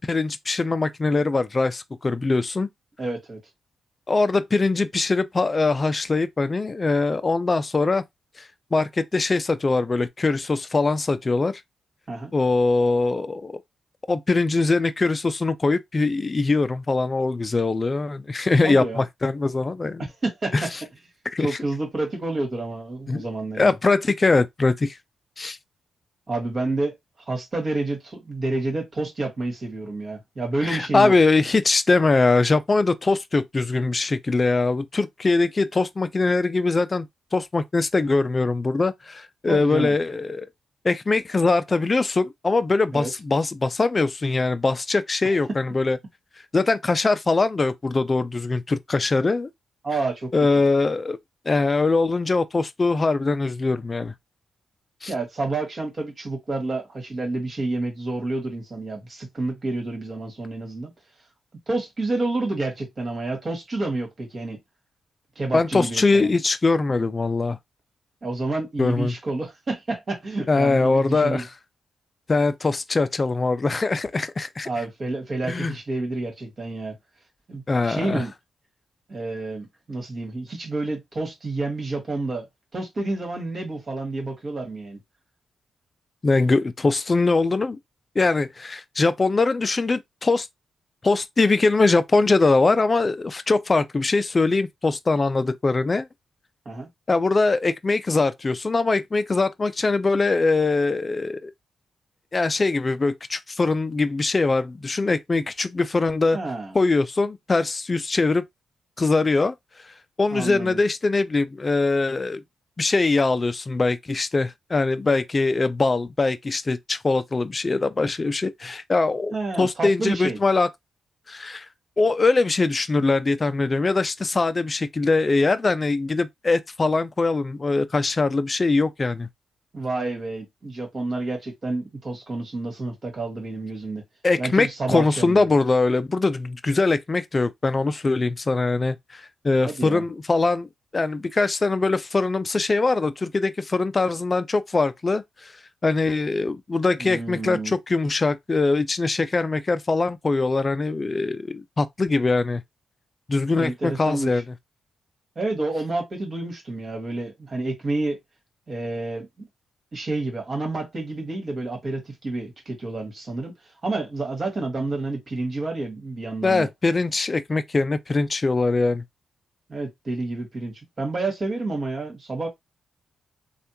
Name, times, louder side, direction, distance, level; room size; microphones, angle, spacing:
voice 1, 0.0-2.7 4.1-8.0 8.4-11.6 12.3-13.6 14.1-20.1 20.5-20.8 21.3-21.5 23.1-23.2 23.6-25.0 25.4-25.6 30.6-37.1 37.3-40.5 40.8-46.0 46.5-49.5 50.3-51.2 51.5-54.1 55.0-55.1 65.5-67.6 68.8-69.1 70.5-71.5 72.3-74.7 75.4-75.7 77.7-78.2 86.2-87.8 88.2-90.5 91.0-96.1 97.1-101.5 102.3-106.4 106.7-108.4 109.0-109.5 110.2-112.4 112.8-120.7 121.3-121.7 122.0-129.3 134.2-145.5 145.8-152.6 153.3-154.4 166.4-169.0, left 3 dB, 35° left, 0.4 m, -22 dB
voice 2, 3.0-3.4 12.1-12.3 18.6-19.0 20.0-20.7 21.4-23.7 26.3-26.9 27.3-31.1 39.5-39.9 42.9-43.1 49.8-50.3 55.1-60.9 61.7-64.6 65.4-66.3 68.2-71.4 74.6-76.9 77.5-78.3 79.1-82.5 82.7-85.0 96.7-96.9 106.3-106.8 110.3-110.8 119.3-120.4 129.7-134.0 134.4-135.5 139.6-140.0 147.0-147.7 153.6-154.4 155.4-158.2 158.7-159.5 159.9-163.5 163.8-166.7 169.7-172.5, right 2 dB, 45° right, 1.9 m, -29 dB
3.3 x 2.3 x 2.9 m
cardioid pair, 65°, 0 cm